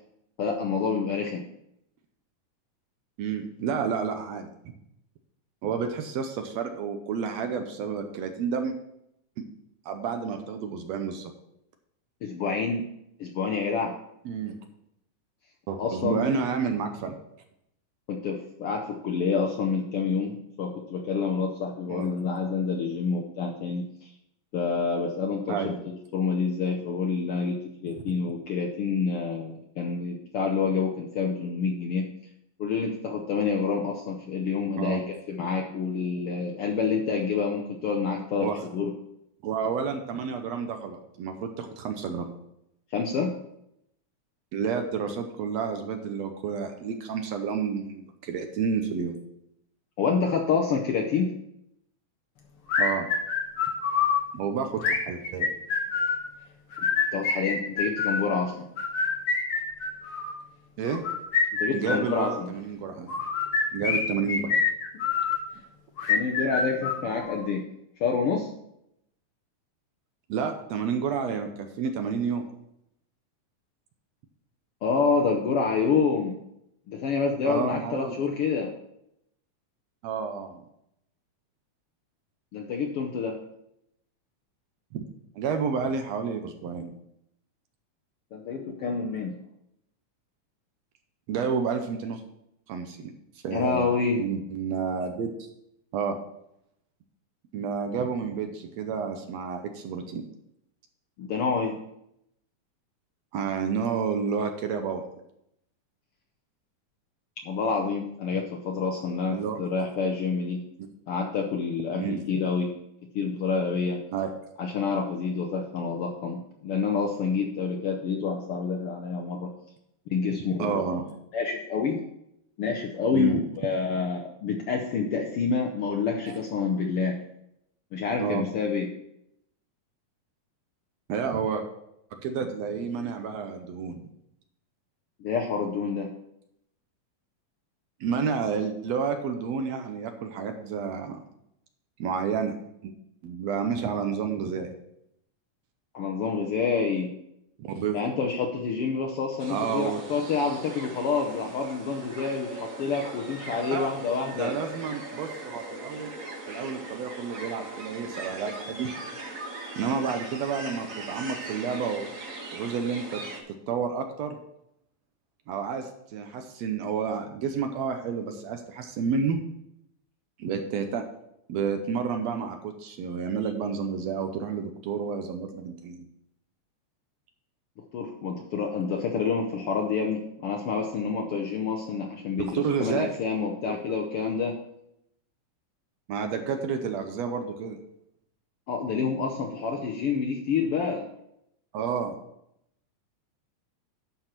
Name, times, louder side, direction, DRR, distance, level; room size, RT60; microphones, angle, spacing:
voice 1, 0.4-1.4 12.2-12.9 13.2-13.9 15.8-16.3 18.1-20.3 20.6-24.1 24.5-32.1 32.6-38.9 42.9-43.4 50.0-51.4 57.1-58.7 61.6-62.5 66.1-67.7 68.0-68.5 74.8-76.4 76.9-78.7 82.5-83.4 88.3-89.4 93.5-94.2 101.2-101.8 107.4-110.6 111.1-112.7 113.1-114.0 114.6-119.5 120.1-120.8 121.3-122.0 122.6-127.2 127.9-128.9 135.2-136.1 145.9-147.1 147.9-154.6 177.9-184.6 188.7-191.1, left 5 dB, 70° left, 1 dB, 1.4 m, -28 dB
voice 2, 3.2-4.5 5.6-8.8 9.4-9.5 9.9-11.3 14.3-14.6 15.7-17.2 21.9-22.1 25.5-25.8 34.8-35.0 38.4-38.6 39.4-42.3 44.5-49.2 52.8-53.1 54.3-55.5 60.8-61.0 61.7-63.1 63.7-64.6 70.3-72.5 77.5-78.2 80.0-80.6 84.9-85.0 85.4-87.0 91.3-92.2 92.7-95.3 95.9-96.2 97.5-100.3 103.3-105.0 109.3-109.6 112.0-112.2 114.1-114.3 120.6-121.1 123.1-123.4 126.3-126.4 128.2-128.5 131.1-131.7 132.2-134.1 138.0-141.2 142.0-142.6 142.8-142.9 143.2-144.7 147.6-148.0 149.5-150.0 153.7-153.9 154.4-156.1 156.5-158.9 159.8-162.1 162.5-163.2 163.7-164.4 165.5-169.4 170.4-171.0 171.5-176.1 182.4-183.1 183.7-183.8 186.1-187.8 191.7-192.2, right 6 dB, 70° right, 6 dB, 1.8 m, -30 dB
sound 1, 52.7-54.2 54.8-56.2 56.7-58.3 58.8-60.3 60.9-62.4 63.1-65.4 66.0-67.4, left 5 dB, 55° left, 1.8 m, -26 dB
sound 2, 149.4-163.4, right 2 dB, 45° right, 1.1 m, -40 dB
11.5 x 4.7 x 5.8 m, 0.78 s
omnidirectional pair, 3.5 m